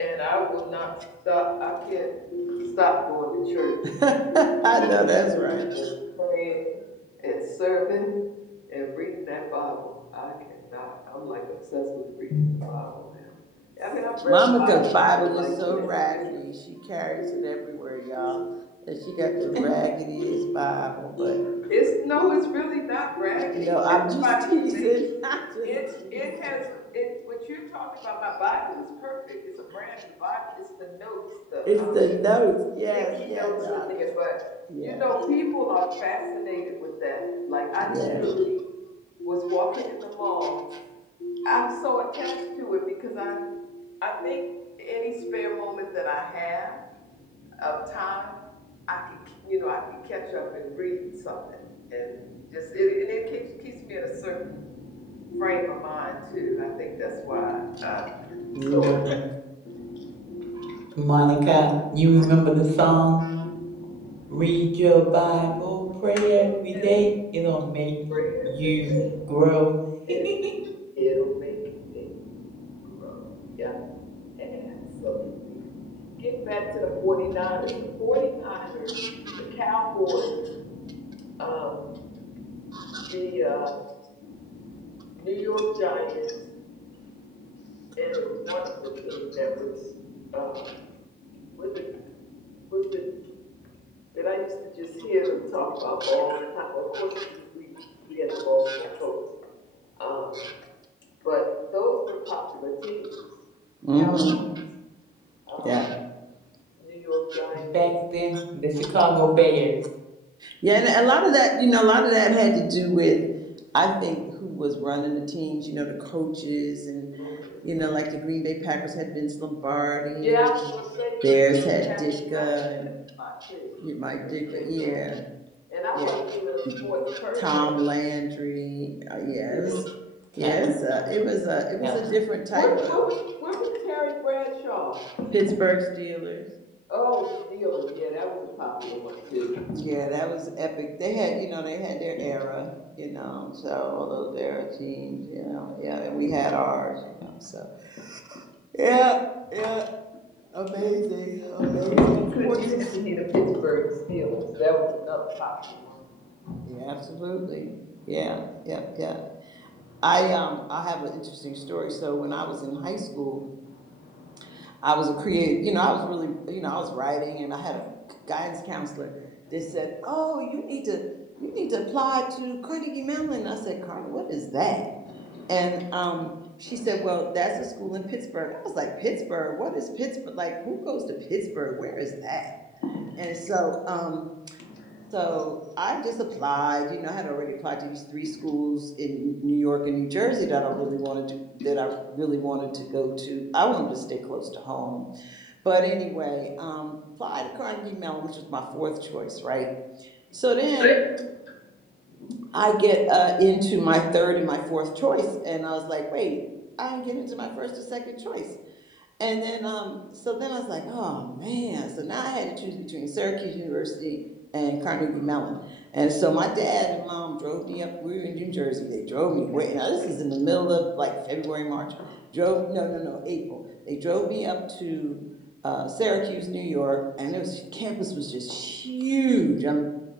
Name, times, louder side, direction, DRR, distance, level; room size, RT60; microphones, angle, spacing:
voice 1, 0.0-3.9 4.3-4.9 5.3-6.8 7.2-8.1 8.7-11.8 12.2-12.9 13.8-16.3 17.2-17.8 18.2-18.6 19.2-19.6 20.2-20.9 21.2-23.8 24.2-24.9 25.6-30.5 30.9-31.2 31.5-32.0 32.9-34.4 34.8-38.8 39.2-40.9 41.2-46.8 47.4-48.4 48.9-59.2 59.6-60.8 62.1-62.6 63.4-64.8 65.3-67.1 67.4-67.6 68.1-69.4 70.1-70.7 71.0-83.7 84.2-93.3 94.1-97.8 98.1-99.2 100.0-100.5 101.2-101.4 101.7-103.2 104.0-104.1 105.5-105.8 106.8-107.8 117.2-117.7 120.2-121.5 121.9-122.0 122.3-122.6 123.2-123.7 124.5-125.0 125.7-127.7 129.5-129.7 132.5-135.3 136.9-139.6 145.7-145.8 149.6-149.7 150.8-150.9 151.6-156.0 156.4-156.7 156.9-157.0 159.6-160.0 161.4-161.8 163.8-164.7 168.2-168.3 169.5-169.6 171.4-171.6 175.2-175.8 176.6-176.9 178.0-178.1 182.8-183.5 184.6-185.2 188.2-188.3 200.8-201.2 202.3-202.4 218.4-218.5 222.0-222.2 228.5-228.6, left 1 dB, 80° left, 1 dB, 0.6 m, -28 dB
voice 2, 4.0-5.9 14.2-18.4 18.9-21.4 23.5-24.2 24.5-25.7 26.0-26.2 31.7-34.1 34.7-35.1 37.9-38.2 39.7-39.8 42.1-42.3 58.5-59.2 60.5-60.8 62.2-62.3 63.2-63.5 78.9-79.4 82.7-83.1 89.1-89.2 90.6-90.7 96.0-96.2 96.9-97.3 97.8-97.9 98.7-98.8 100.3-100.5 103.8-104.6 105.6-106.0 107.3-107.4 108.3-108.4 108.8-108.9 109.4-109.5 110.4-113.2 113.7-120.5 121.2-122.9 123.4-125.2 125.9-126.7 127.1-129.8 130.4-133.0 134.9-136.4 138.8-138.9 139.7-142.7 143.0-147.1 147.4-148.5 148.7-149.2 149.5-149.8 150.5-152.0 152.4-152.8 155.6-155.7 156.7-157.8 158.1-158.4 158.7-159.2 159.5-159.7 160.0-163.4 164.4-167.9 168.3-169.1 169.5-171.0 171.4-174.8 175.5-176.3 176.6-182.5 183.2-184.6 185.1-199.7 200.0-200.9 202.5-206.4 206.8-208.5 209.2-214.2 214.5-223.6 223.9-225.2 225.6-229.8, right 2 dB, 25° right, 4 dB, 0.3 m, -26 dB
voice 3, 61.0-63.2 64.3-67.9 68.5-68.9 69.3-69.7 70.2-70.5 107.7-109.8 130.4-130.5 130.9-131.0 131.8-131.9, right 3 dB, 70° right, 1 dB, 0.6 m, -21 dB
2.1 x 2.1 x 3.7 m, 0.99 s
cardioid pair, 100°, 18 cm